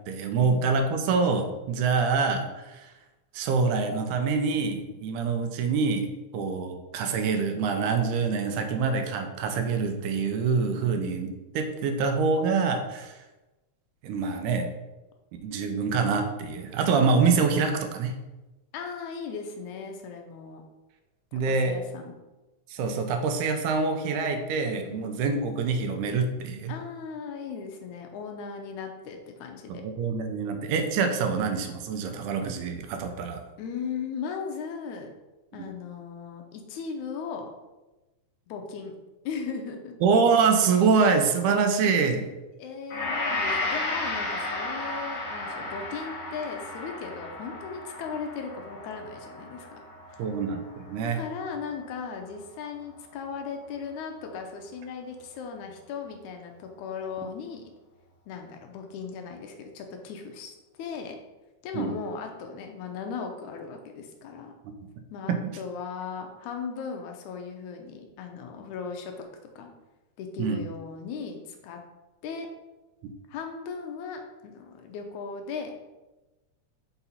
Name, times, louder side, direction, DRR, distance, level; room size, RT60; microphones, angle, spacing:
voice 1, 0.1-2.9 3.3-11.3 11.5-13.1 14.0-14.7 15.4-18.1 21.3-21.8 22.7-26.7 29.7-33.4 35.5-35.6 40.0-42.3 50.2-51.2 61.7-61.9 65.3-65.5 70.4-70.6 73.0-73.1, right 5 dB, 85° right, 6 dB, 2.1 m, -25 dB
voice 2, 18.7-20.6 21.3-22.1 24.9-25.1 26.7-29.8 33.6-35.1 35.5-37.5 38.5-38.9 39.3-39.9 42.6-49.8 50.1-50.2 51.0-57.6 58.3-61.2 61.6-64.5 65.1-69.3 69.6-69.7 70.2-71.8 72.2-72.5 73.3-75.7, left 5 dB, 80° left, 4 dB, 2.0 m, -37 dB
Gong, 42.9-51.3 51.7-51.8, left 2 dB, 55° left, 1.6 m, -33 dB
5.7 x 4.0 x 4.1 m, 1.1 s
omnidirectional pair, 3.5 m